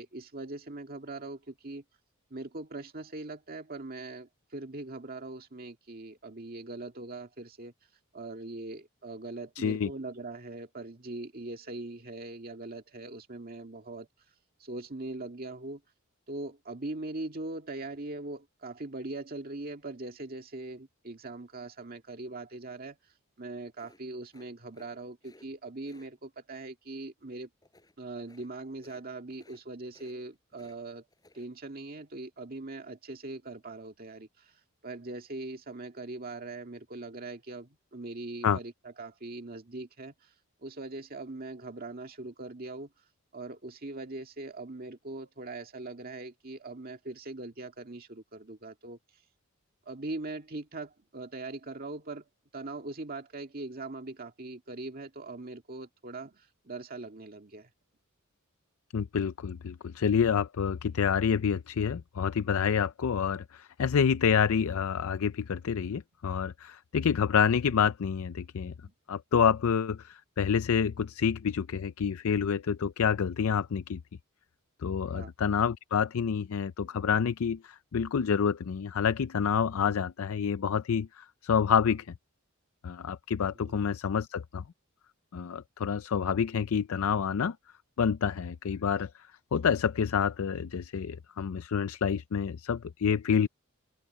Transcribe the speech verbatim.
इस वजह से मैं घबरा रहा हूँ क्योंकि मेरे को प्रश्न सही लगता है पर मैं फिर भी घबरा रहा हूँ उसमें कि अभी ये गलत होगा फिर से और ये अ, गलत मेरे जी। को लग रहा है पर जी ये सही है या गलत है उसमें मैं बहुत सोचने लग गया हूँ। तो अभी मेरी जो तैयारी है वो काफ़ी बढ़िया चल रही है पर जैसे-जैसे एग्ज़ाम का समय करीब आते जा रहा है, मैं काफ़ी उसमें घबरा रहा हूँ क्योंकि अभी मेरे को पता है कि मेरे अ, दिमाग में ज़्यादा अभी उस वजह से अ, टेंशन नहीं है तो ये अभी मैं अच्छे से कर पा रहा हूँ तैयारी। पर जैसे ही समय करीब आ रहा है मेरे को लग रहा है कि अब मेरी हाँ। परीक्षा काफ़ी नज़दीक है, उस वजह से अब मैं घबराना शुरू कर दिया हूँ और उसी वजह से अब मेरे को थोड़ा ऐसा लग रहा है कि अब मैं फिर से गलतियाँ करनी शुरू कर दूँगा। तो अभी मैं ठीक-ठाक अ, तैयारी कर रहा हूँ पर तनाव उसी बात का है कि एग्ज़ाम अभी काफ़ी करीब है तो अब मेरे को थोड़ा डर-सा लगने लग गया है। हुँ, बिल्कुल, बिल्कुल। चलिए आपकी तैयारी अभी अच्छी है, बहुत ही बधाई आपको और ऐसे ही तैयारी अ, आगे भी करते रहिए और देखिए घबराने की बात नहीं है देखिए, अब तो आप पहले से कुछ सीख भी चुके हैं कि फेल हुए थे तो क्या गलतियाँ आपने की थी। तो अ, हाँ, तनाव की बात ही नहीं है, तो घबराने की बिल्कुल ज़रूरत नहीं है। हालाँकि तनाव आ जाता है, ये बहुत ही स्वाभाविक है। अ, आपकी बातों को मैं समझ सकता हूँ। अ, थोड़ा स्वाभाविक है कि तनाव आना बनता है। कई बार होता है सबके साथ जैसे हम स्टूडेंट्स लाइफ़ में सब ये फ़ील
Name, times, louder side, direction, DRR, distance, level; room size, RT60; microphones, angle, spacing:
voice 1, 0.0-1.8 2.3-7.7 8.1-14.1 14.6-15.8 16.3-23.0 23.4-27.5 28.0-31.1 31.3-34.5 34.8-40.3 40.6-42.9 43.3-49.0 49.9-57.7 68.8-68.9 74.8-75.3 83.5-83.7, right 2 dB, 45° right, 2.0 m, -41 dB
voice 2, 9.6-9.9 38.4-38.6 58.9-68.7 69.1-74.0 74.8-82.1 82.8-84.6 85.3-87.6 88.0-89.1 89.5-93.5, left 7 dB, 70° left, 0.4 m, -28 dB
sound 1, 23.8-25.0 25.2-25.5 25.8-26.1 27.6-27.9 28.3-28.5 28.7-29.0 29.3-29.6 29.9-30.8 31.1-31.5, left 1 dB, 20° left, 4.5 m, -60 dB
open air
head